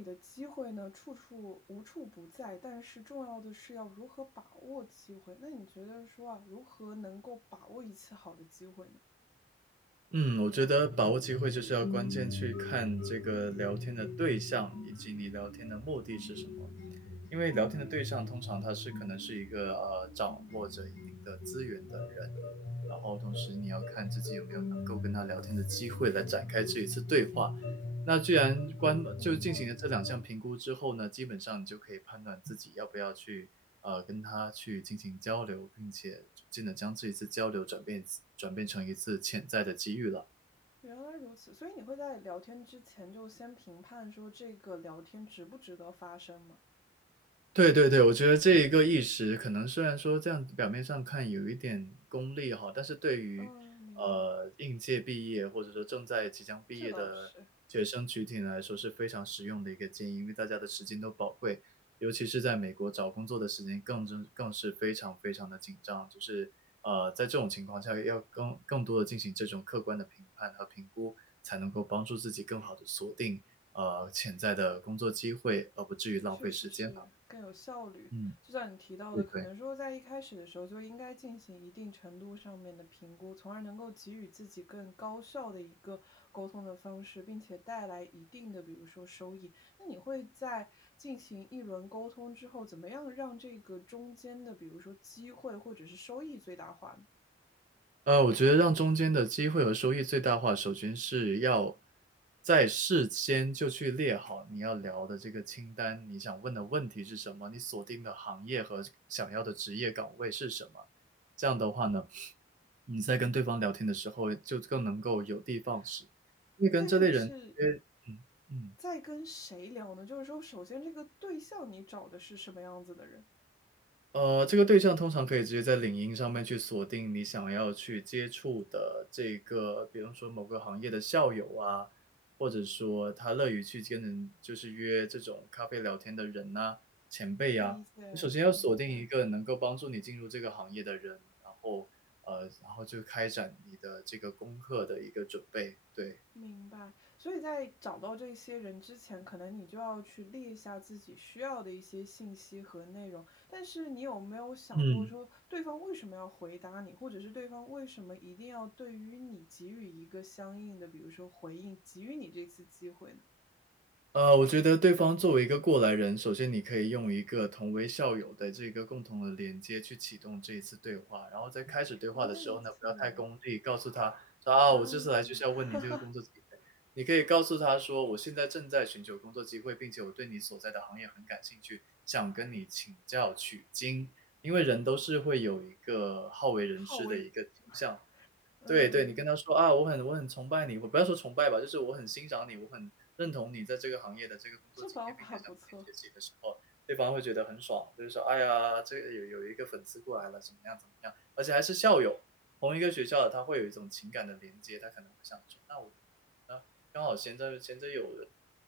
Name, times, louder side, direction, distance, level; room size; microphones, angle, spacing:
voice 1, 0.0-9.0 29.2-29.7 40.8-46.6 53.4-54.3 56.7-57.5 76.3-97.1 116.8-117.5 118.8-123.2 137.6-139.0 146.3-163.2 172.1-173.2 174.7-176.1 186.8-187.2 187.6-187.8 188.2-188.3 188.6-189.2 194.8-195.9, left 2 dB, 20° left, 0.7 m, -45 dB
voice 2, 10.1-16.4 17.3-21.0 21.3-22.3 22.9-27.6 28.1-33.5 33.8-36.2 36.5-40.2 47.5-53.5 54.0-57.3 57.7-61.6 62.0-66.5 66.8-70.1 70.4-71.1 71.5-73.4 73.7-76.9 78.1-78.3 79.1-79.5 98.1-101.8 102.5-110.8 111.4-112.3 112.9-116.1 116.6-117.3 117.6-117.8 118.1-118.2 118.5-118.7 124.1-131.9 132.4-136.8 137.1-137.8 138.1-141.2 141.4-141.8 142.3-146.2 154.7-155.1 164.1-176.0 177.0-181.8 182.1-184.1 184.4-187.3 187.7-188.0 188.7-192.9 193.2-194.6 196.2-196.6 196.9-200.8 201.0-201.1 201.4-202.2 202.6-205.1 205.7-205.9 206.5-206.6 206.9-208.2, right 3 dB, 45° right, 0.5 m, -32 dB
sound 1, 10.8-30.3, left 3 dB, 80° left, 0.6 m, -41 dB
2.2 x 2.1 x 2.7 m
head